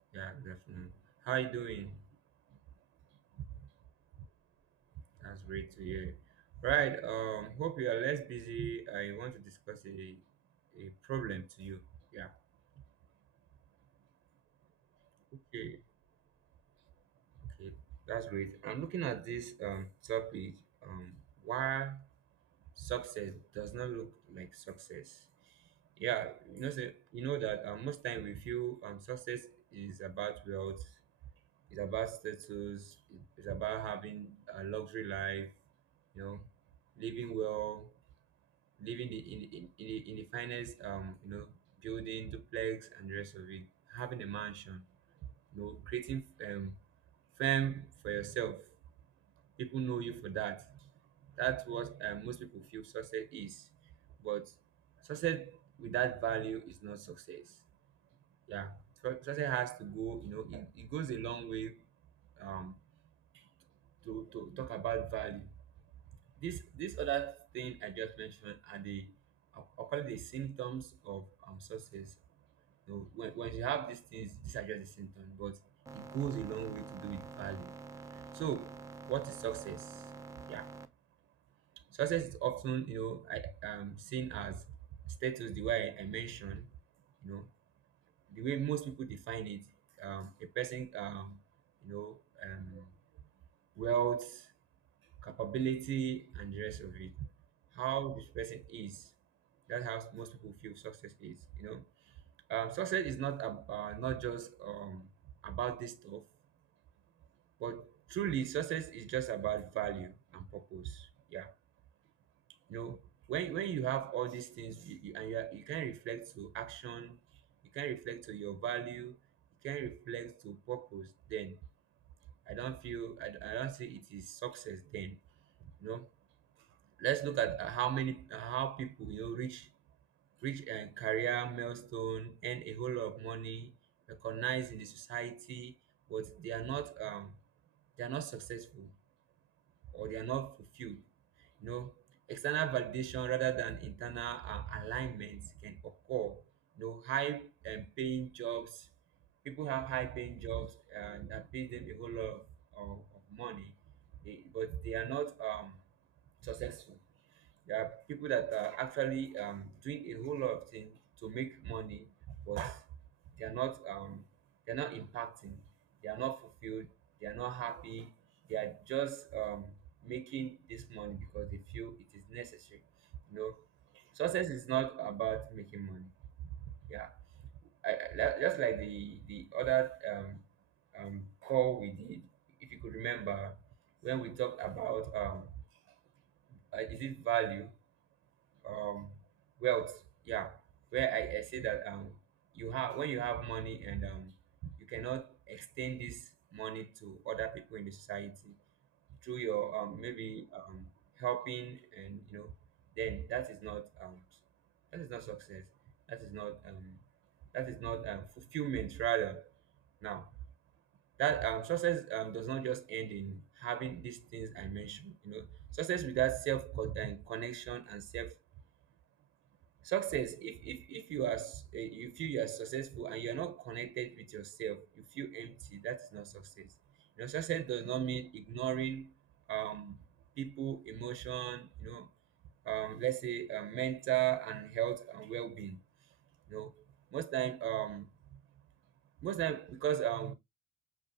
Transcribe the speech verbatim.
Yeah, good afternoon. How you doing? That's great to hear. Right. Um. Hope you are less busy. I want to discuss a a problem to you. Yeah. Okay. Okay. That's great. I'm looking at this um topic. Um. Why success does not look like success. Yeah. You know. Say, you know that um, most time we feel um success is about wealth. It's about status. It's about having a luxury life. You know, living well, living the, in, in, in, the, in the finest, um, you know, building, duplex, and the rest of it, having a mansion, you know, creating um, fame for yourself. People know you for that. That's what um, most people feel success is. But success without value is not success. Yeah, Su- success has to go, you know, it, it goes a long way um, to, to talk about value. This this other thing I just mentioned are the I'll, I'll call it the symptoms of um success. You know, when, when you have these things, these are just the symptoms, but it goes a long way to do with value. So, what is success? Yeah, success is often you know I um seen as status the way I, I mentioned. You know, the way most people define it. Um, a person um you know um wealth, capability, and the rest of it. How this person is. That's how most people feel success is. You know, um, success is not ab- uh, not just um, about this stuff, but truly success is just about value and purpose. Yeah, you know, when when you have all these things, you, you, and you, are, you can reflect to action, you can reflect to your value, you can reflect to purpose. Then I don't feel I, I don't say it is success. Then you know let's look at uh, how many uh, how people you know reach reach a career milestone, earn a whole lot of money, recognized in the society, but they are not um they are not successful, or they are not fulfilled. You know, external validation rather than internal um, alignment can occur. You know, high um, paying jobs. People have high paying jobs uh, that pay them a whole lot of, of, of money, they, but they are not um, successful. There are people that are actually um, doing a whole lot of things to make money, but they are not um, they are not impacting. They are not fulfilled. They are not happy. They are just um, making this money because they feel it is necessary. You know, success is not about making money. Yeah, I, I, that- just like the the other um, um, call we did. If you could remember when we talked about um, uh, is it value um wealth, yeah, where I, I say that um you have when you have money and um you cannot extend this money to other people in the society through your um maybe um helping, and you know then that is not um that is not success. That is not um that is not um fulfillment rather. Now that um success um does not just end in having these things I mentioned. You know, success without self co- um, connection and self success, if if if you are s- eh, you feel you are successful and you are not connected with yourself, you feel empty. That is not success. You know, success does not mean ignoring um people emotion, you know, um let's say uh, mental and health and well-being. You know, most time um most time because um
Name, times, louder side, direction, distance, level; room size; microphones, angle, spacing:
voice 1, 0.1-0.9 1.2-2.0 3.3-3.4 5.2-6.2 6.6-10.2 10.7-11.8 12.1-12.4 15.5-15.8 17.6-17.8 18.1-22.0 22.8-25.2 26.0-30.9 31.7-35.5 36.1-36.5 37.0-37.9 38.8-44.8 45.5-46.8 47.4-48.7 49.6-50.7 51.4-53.7 54.2-54.5 55.0-57.6 58.5-61.8 62.4-62.8 64.0-65.5 66.4-69.1 69.5-72.1 72.9-75.6 75.9-77.7 78.3-78.8 79.1-80.1 80.5-80.8 82.0-84.6 85.0-86.7 87.2-87.5 88.3-91.4 91.8-92.9 93.8-94.5 95.2-97.3 97.7-99.1 99.7-101.9 102.5-105.1 105.4-106.3 107.6-111.5 112.7-113.0 113.3-117.2 117.7-119.2 119.6-121.6 122.5-125.2 125.6-126.1 127.0-129.7 130.4-133.7 134.1-135.8 136.1-137.3 138.0-138.9 139.9-141.0 141.6-141.9 142.3-146.4 146.8-148.9 149.4-152.4 152.7-153.7 154.2-155.8 156.4-157.0 157.7-162.1 162.4-162.9 163.4-164.3 164.7-165.6 166.0-166.9 167.2-168.1 168.5-169.7 170.0-172.8 173.3-173.6 173.9-176.1 176.4-176.5 176.8-177.2 177.8-180.4 180.9-182.3 182.6-183.6 184.0-185.5 186.5-187.7 188.6-189.2 189.6-190.6 190.9-192.2 192.5-194.3 194.8-198.5 199.2-200.9 201.2-202.5 202.9-204.2 204.9-205.7 206.1-207.0 207.5-209.5 210.0-210.3 211.2-218.4 219.8-226.7 227.2-229.1 229.5-230.0 230.4-232.1 232.6-235.8 236.5-236.7 237.1-238.1 239.2-240.3, right 11 dB, 85° right, 0.6 m, -38 dB
sound 1, 75.9-80.9, right 4 dB, 15° right, 0.4 m, -48 dB
5.8 x 2.4 x 2.6 m
cardioid pair, 90°, 20 cm